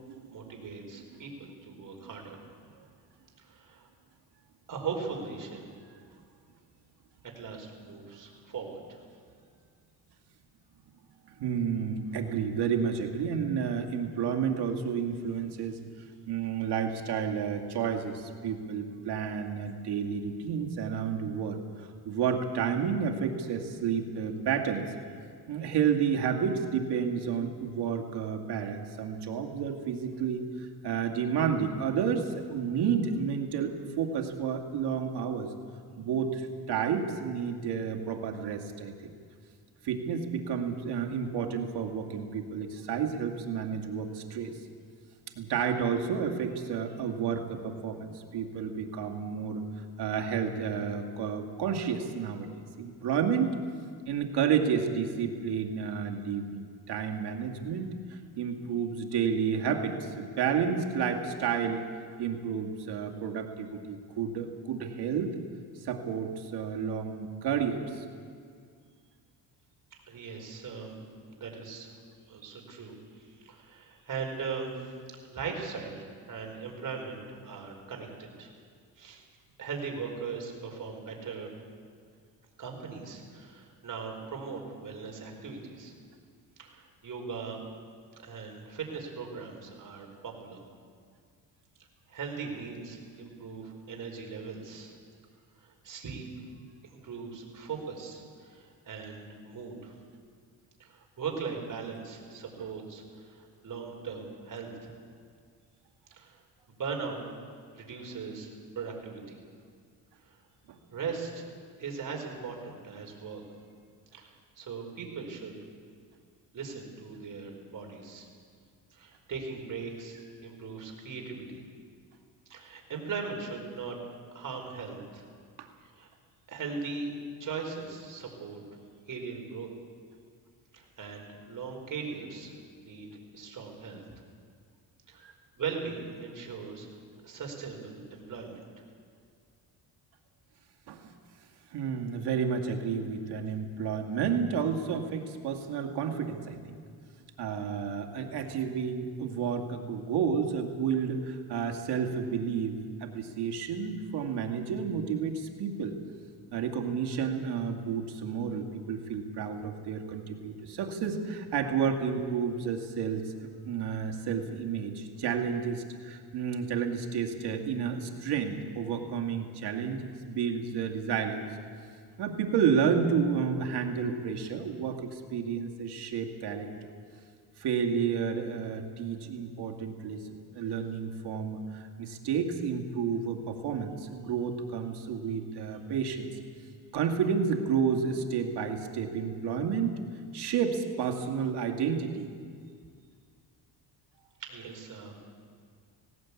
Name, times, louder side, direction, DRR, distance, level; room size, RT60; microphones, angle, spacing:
voice 1, 0.3-2.4 3.4-3.9 4.7-5.7 7.3-9.0 70.0-71.0 71.3-71.9 72.3-74.9 75.3-78.5 79.0-79.2 79.6-81.5 82.6-85.9 86.6-87.6 88.2-90.6 92.1-95.0 95.6-96.2 96.8-99.9 100.8-104.9 106.1-106.4 106.8-107.2 107.7-109.4 110.2-110.4 110.9-111.5 111.8-113.4 114.1-115.6 116.5-118.3 118.9-121.6 122.5-124.0 124.3-125.3 125.8-126.1 126.5-127.1 127.4-128.6 129.1-129.7 130.7-132.5 132.8-133.1 133.3-134.0 135.1-135.3 135.6-136.9 137.2-138.7 194.4-195.2, right 5 dB, 50° right, 2 dB, 4.9 m, -39 dB
voice 2, 11.4-15.8 16.3-24.8 25.5-35.5 36.0-38.9 39.8-44.5 45.4-49.6 50.0-52.5 52.8-53.5 54.1-61.8 62.2-65.3 65.8-68.0 110.7-110.8 125.6-125.7 135.2-135.3 140.9-141.1 141.7-146.8 147.4-155.9 156.5-171.4 172.2-176.7 177.6-180.3 180.5-186.3 186.9-189.9 190.3-192.3, right 7 dB, 70° right, 2 dB, 2.3 m, -31 dB
19.0 x 18.0 x 8.6 m, 2.1 s
cardioid pair, 100°, 41 cm